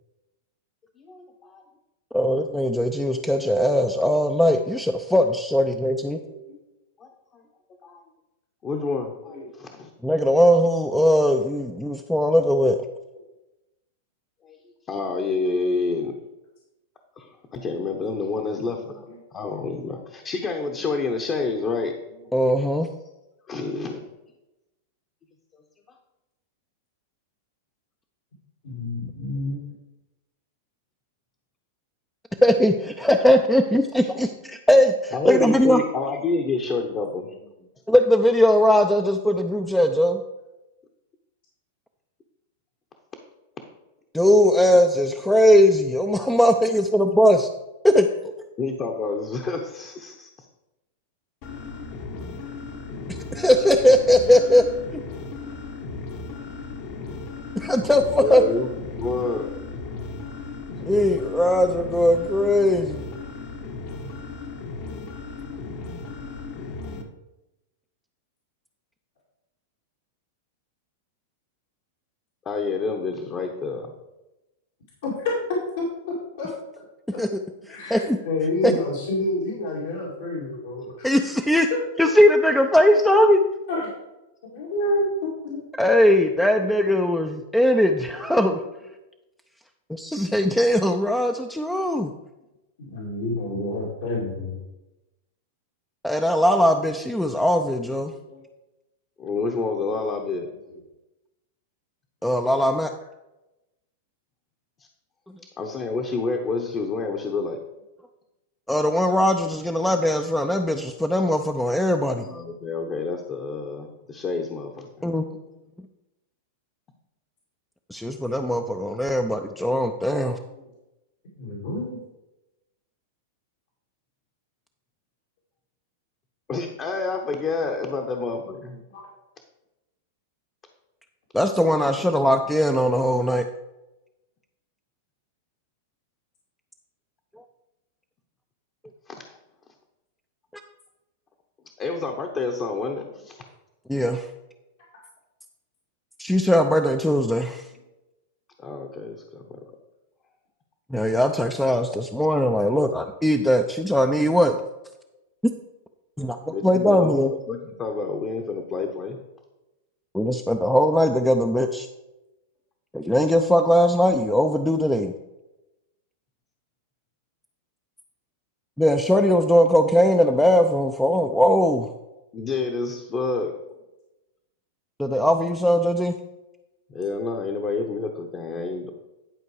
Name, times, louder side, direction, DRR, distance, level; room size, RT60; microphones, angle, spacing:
voice 1, 1.0-1.6 7.0-7.4 7.8-8.0 8.6-9.9 14.4-14.6 14.9-16.1 17.2-21.9 23.5-24.1 35.1-37.2 48.6-50.5 58.2-58.7 58.9-59.4 72.5-73.9 99.2-100.5 105.6-107.6 112.2-114.9 126.5-128.8 139.1-139.2 141.8-143.4 148.6-149.6 156.5-157.2 157.5-159.2 172.3-173.5 176.9-178.9, left 4 dB, 30° left, 3 dB, 1.0 m, -28 dB
voice 2, 2.1-6.2 10.0-12.8 22.3-22.9 32.4-35.8 37.9-40.2 44.1-47.5 47.8-48.3 53.3-54.6 57.6-58.4 60.9-63.0 77.2-77.3 77.7-78.2 78.6-78.7 81.0-81.7 82.0-83.4 85.8-88.6 89.9-92.1 96.0-98.1 102.2-102.9 108.7-112.2 115.0-115.3 117.9-120.4 131.3-133.4 143.9-144.3 146.2-147.6 150.9-154.5 156.2-156.4 156.6-157.3 160.1-161.9 162.9-165.1 168.8-171.9 175.0-176.1, equal, 5° left, 4 dB, 0.5 m, -20 dB
voice 3, 3.4-3.8 4.1-4.2 5.9-6.6 9.3-9.5 15.6-16.0 18.2-19.2 28.6-29.6 33.0-33.1 34.1-34.2 35.8-36.2 36.9-37.0 75.0-75.8 76.4-76.5 77.7-81.1 83.7-83.9 84.5-85.1 85.4-85.6 86.5-87.4 88.0-88.3 91.2-91.3 92.0-92.1 92.8-94.6 97.2-97.3 97.6-97.7 98.1-98.4 99.7-100.3 100.7-100.8 106.5-106.6 106.9-107.0 112.2-112.3 115.5-115.6 121.4-122.0 128.6-129.1 132.0-132.1, left 2 dB, 75° left, -5 dB, 2.5 m, -30 dB
sound 1, 51.4-67.0, left 4 dB, 55° left, 1.3 m, -36 dB
11.0 x 4.4 x 4.8 m, 0.97 s
hypercardioid pair, 120°, 0 cm